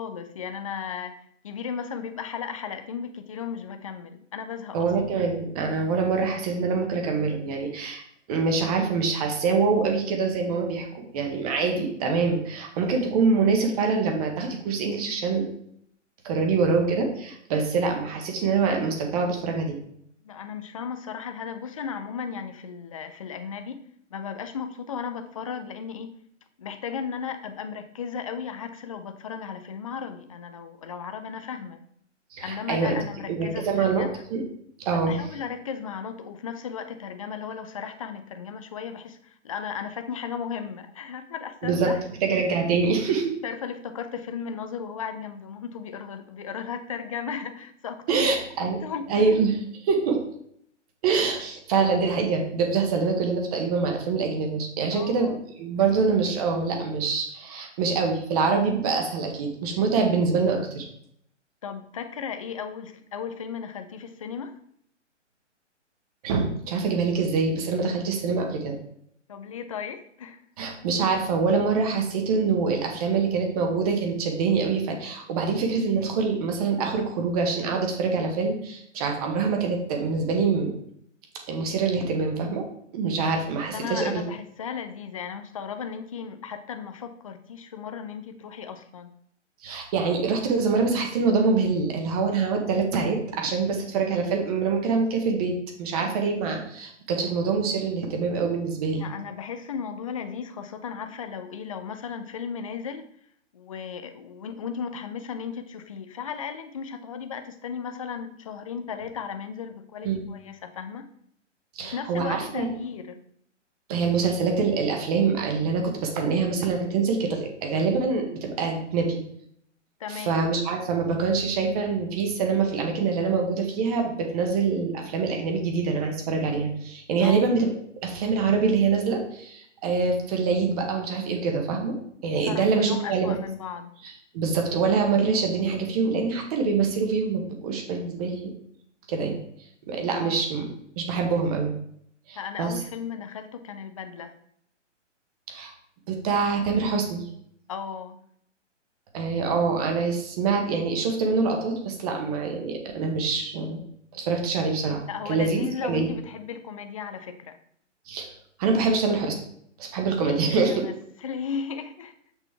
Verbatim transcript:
خالص، يعني أنا كبيري مثلًا بيبقى حلقة، حلقتين بالكتير ومش باكمّل، أنا بازهق هو أنا أصلًا. كمان، أنا ولا مرّة حسّيت إن أنا ممكن أكمّله، يعني مش عارفة، مش حاسّاه واو أوي كده زي ما هُم بيحكوا، يعني عادي تمام، وممكن تكون مناسب فعلًا لمّا تاخدي كورس English عشان تكرّري وراه وكده، بس لأ، ما حسّيتش إن أنا مستمتعة وأنا باتفرّج عليه. لأ، أنا مش فاهمة الصراحة الهدف. بُصّي، أنا عمومًا يعني في ال في الأجنبي ما بابقاش مبسوطة وأنا باتفرّج، لإن إيه، محتاجة إن أنا أبقى مركّزة أوي، عكس لو باتفرّج على فيلم عربي. أنا لو لو عربي أنا فاهمة، إنّما ده أيوه، أنتِ أنا بتبقي مركّزة مركّزة في مع النطق؟ الكلام. لأ، آه. باحاول أركّز مع نُطقه وفي نفس الوقت ترجمة، اللي هو لو سرحت عن الترجمة شوية باحس لأ، أنا أنا فاتني حاجة مهمة. عارفة الإحساس ده؟ بالضبط، محتاجة أرجّع تاني. مش عارفة ليه افتكرت فيلم الناظر وهو قاعد جنب مامته بيقرا بيقرا لها الترجمة. سأكتبها أيوه، سأكتبها. أيوه. فعلًا دي حقيقة، ده بتحصل لنا كلّنا ف تقريبًا مع الأفلام الأجنبي، عش يعني عشان كده آه. برضه أنا مش آه، لأ مش مش أوي، في العربي بيبقى أسهل أكيد، مش مُتعب بالنسبة لنا أكتر. طب فاكرة إيه أول ف أول فيلم دخلتيه في السينما؟ مش عارفة أجيبها لِك إزاي، بس أنا ما دخلتش السينما قبل كده. طب ليه طيب؟ مش عارفة، ولا مرّة حسّيت إنه الأفلام اللي كانت موجودة كانت شادّاني أوي، ف وبعدين فكرة إني أدخل مثلًا أخرج خروجة عشان أقعد أتفرّج على فيلم، مش عارفة، عمرها ما كانت بالنسبة لي م مثيرة للاهتمام، فاهمة؟ مش عارفة، ما بس أنا حسّيتهاش أنا أوي. باحسّها لذيذة، يعني أنا مستغربة إن أنتِ م حتى ما فكّرتيش في مرّة إن أنتِ تروحي أصلًا. يعني رُحت كذا مرّة بس حسّيت الموضوع مُمِل، اللي هو أنا هاقعد تلات ساعات عشان بس أتفرّج على فيلم، ما أنا ممكن أعمل كده في البيت، مش عارفة ليه ما ما كانش الموضوع مثير للاهتمام أوي بالنسبة لأ، لي. أنا باحس الموضوع لذيذ، خاصةً عارفة لو إيه، لو مثلًا فيلم نازل و وأن وأنتِ متحمسة إن أنتِ تشوفيه، فعلى الأقل أنتِ مش هتقعدي بقى تستني مثلًا شهرين، تلاتة على ما ينزل بquality إمم. كويسة، فاهمة؟ وفي نفس هو الوقت عارفة تغيير. هي المسلسلات ال الأفلام اللي أنا كنت باستناها مثلًا إنها تنزل كانت غ غالبًا بتبقى أجنبي، تمام. فمش عارفة ما باكونش شايفة إن في السينما في الأماكن اللي أنا موجودة فيها بتنزّل الأفلام الأجنبي الجديدة اللي أنا عايزة أتفرّج عليها، يعني غالبًا آه. بتبقى الأفلام العربي اللي هي نازلة آآ في العيد بقى ومش عارف إيه وكده، فاهمة؟ يعني ده بصراحة اللي كلّهم باشوفه أسوأ غالبًا. من بعض. بالضبط، ولا مرّة شدّني حاجة فيهم، لإن حتى اللي بيمثّلوا فيهم ما بيبقوش بالنسبة لي كده يعني، م لأ آه. مش م مش باحبهم أوي، لأ، أنا أول بس فيلم دخلته كان البدلة. بتاع تامر حسني. آه. آآ آه، أنا سمعت يعني شُفت منّه لقطات، بس لأ ما يعني أنا مش ما اتفرّجتش عليه بصراحة، لأ، هو كان لذيذ لذيذ لو والّا أنتِ إيه؟ بتحبي الكوميديا على فكرة. أنا ما باحبش تامر حسني، بس باحب الكوميديا. بتمثّلي.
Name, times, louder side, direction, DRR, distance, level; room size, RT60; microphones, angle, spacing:
voice 1, 0.0-4.9 20.2-26.1 26.6-31.8 32.4-34.2 34.9-42.0 43.4-49.3 54.9-55.4 55.8-56.0 61.6-64.6 69.3-70.4 83.7-89.1 98.9-103.1 103.5-111.1 111.8-113.2 120.0-120.4 127.2-127.5 132.3-133.9 140.2-140.4 142.4-144.4 147.7-148.2 155.1-157.6 160.2-162.1, left 7 dB, 30° left, 9 dB, 0.4 m, -35 dB
voice 2, 4.7-8.0 8.3-15.5 16.2-19.8 32.3-33.0 33.3-34.4 34.8-35.2 41.6-41.9 42.2-43.3 48.1-48.8 49.1-50.2 51.0-60.9 66.2-68.8 70.6-80.8 81.5-82.6 82.9-84.2 89.6-99.1 110.0-110.2 111.7-112.7 113.9-119.2 120.1-127.7 128.0-131.9 132.2-133.4 134.0-138.5 139.1-139.4 139.9-140.7 141.0-141.7 142.3-142.7 145.5-145.7 146.1-147.3 149.1-153.8 154.1-155.0 155.3-156.1 158.1-158.3 158.6-159.4 159.8-160.8, right 4 dB, 30° right, 2 dB, 1.1 m, -25 dB
6.1 x 5.2 x 3.4 m, 0.68 s
figure-of-eight pair, 130°, 37 cm